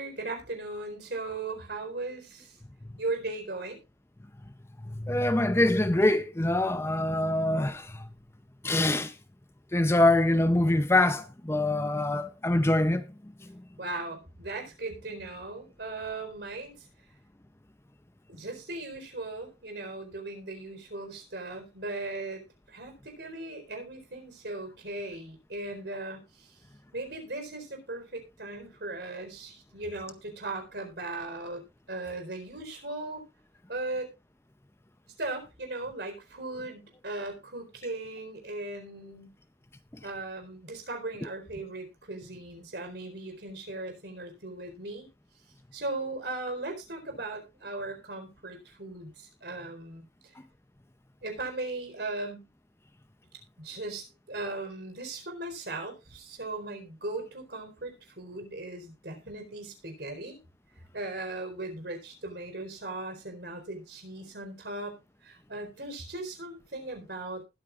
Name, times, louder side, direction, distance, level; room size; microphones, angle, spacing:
voice 1, 0.0-2.5 3.0-3.8 13.8-16.7 18.3-22.4 22.7-26.5 26.9-31.6 31.9-33.2 33.7-34.1 35.2-39.3 40.0-45.1 45.7-50.0 51.2-52.5 53.6-60.4 60.9-67.4, right 2 dB, 65° right, 4.3 m, -38 dB
voice 2, 5.0-7.9 8.6-9.1 9.7-13.0, left 1 dB, 15° left, 0.6 m, -24 dB
20.0 x 8.5 x 2.5 m
head